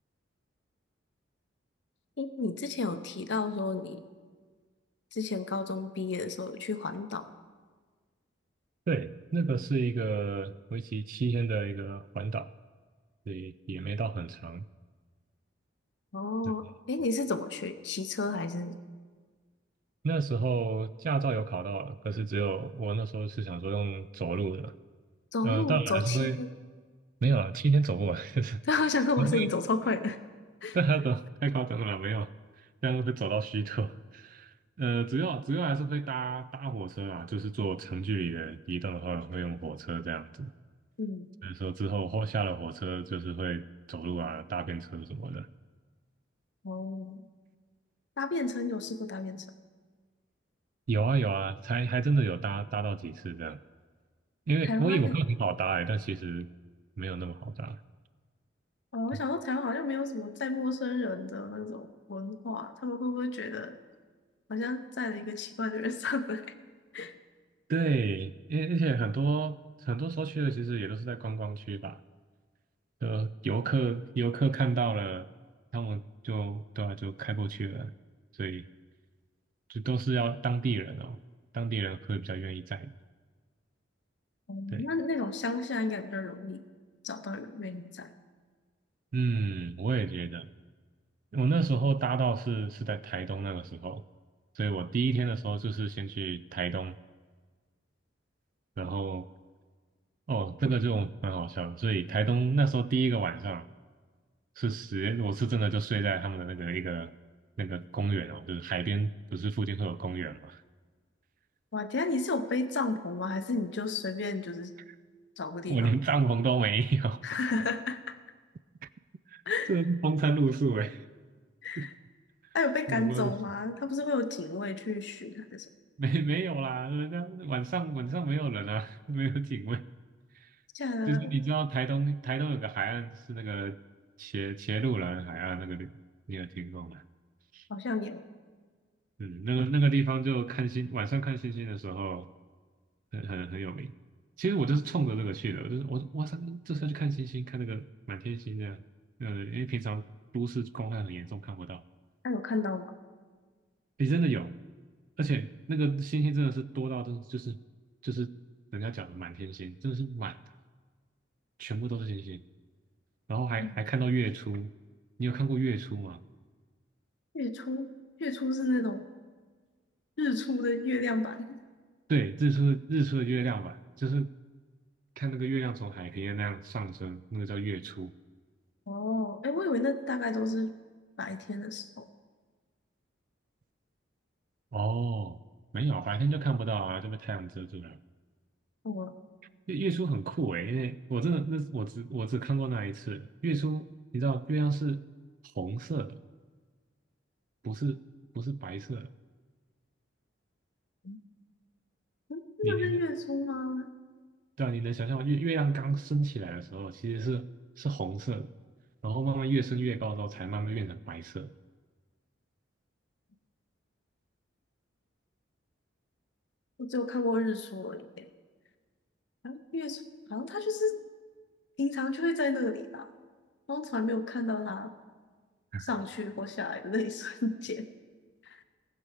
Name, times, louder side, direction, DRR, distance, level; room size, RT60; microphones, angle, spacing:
voice 1, 2.2-4.0 5.1-7.3 16.1-18.8 25.3-26.5 28.7-30.2 30.6-30.8 41.0-41.3 46.6-47.2 48.2-49.5 54.6-55.1 58.9-63.8 64.5-66.4 66.9-67.1 84.5-86.6 87.0-88.1 111.7-114.7 115.4-116.0 117.2-118.1 119.5-119.7 121.6-121.9 122.5-125.7 130.7-131.3 137.7-138.2 152.2-152.9 163.6-163.8 167.3-167.9 168.2-169.1 170.2-171.6 178.9-180.7 181.2-182.1 188.8-189.1 201.0-201.2 202.3-203.9 216.8-218.3 219.4-220.0 220.3-221.0 221.8-223.1 223.7-224.9 225.8-227.9, left 3 dB, 65° left, 10 dB, 0.6 m, -32 dB
voice 2, 8.9-12.5 13.3-14.7 16.4-16.5 20.0-24.7 25.4-26.4 27.2-28.6 29.2-29.5 30.7-32.3 32.8-34.5 34.8-40.5 41.4-43.6 43.9-45.5 50.9-53.6 54.5-56.5 57.0-57.8 67.7-72.0 73.0-75.3 75.7-77.9 78.4-78.6 79.7-81.2 81.5-82.9 84.7-84.8 89.1-90.5 91.3-94.0 94.6-97.0 98.8-99.3 100.3-103.7 104.6-107.1 107.6-110.6 115.7-117.2 119.3-119.4 119.7-121.0 121.8-121.9 122.9-123.4 126.0-129.8 131.1-133.8 134.2-135.9 136.3-137.0 137.5-137.6 139.2-142.3 143.1-143.9 144.4-148.8 149.2-150.0 150.3-151.8 154.0-154.5 155.2-157.6 158.0-158.3 158.7-160.4 161.6-162.4 163.3-164.7 165.2-166.2 172.1-174.3 175.2-178.1 184.7-185.4 185.7-188.0 189.7-193.9 194.1-195.0 195.6-196.2 197.6-198.0 198.3-199.1 202.6-203.0 204.6-207.5 207.8-208.5 209.0-211.5 225.7-225.9, right 4 dB, 45° right, 17 dB, 0.3 m, -31 dB
18.5 x 6.7 x 4.9 m, 1.5 s
head